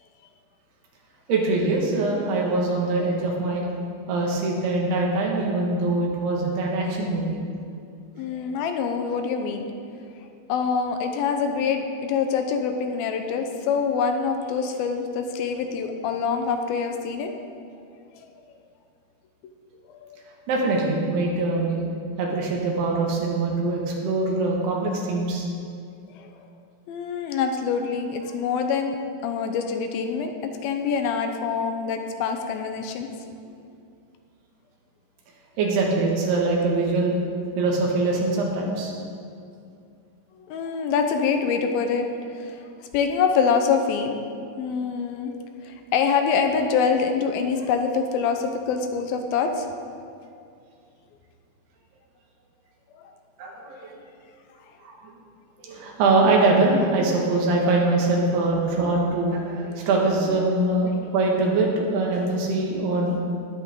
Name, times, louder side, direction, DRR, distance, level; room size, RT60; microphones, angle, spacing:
voice 1, 1.3-3.7 4.1-7.4 20.5-21.8 22.2-25.5 35.6-37.2 37.6-38.9 45.1-45.5 53.4-54.0 54.8-55.1 55.6-63.2, right 2 dB, 90° right, -1 dB, 3.8 m, -23 dB
voice 2, 8.2-9.7 10.5-17.3 19.9-20.2 26.2-26.3 26.9-29.0 29.2-33.1 40.5-42.1 42.4-42.6 42.9-44.2 44.6-45.3 45.7-49.7, left 6 dB, 80° left, 5 dB, 2.5 m, -25 dB
19.5 x 8.8 x 3.7 m, 2.4 s
omnidirectional pair, 4.5 m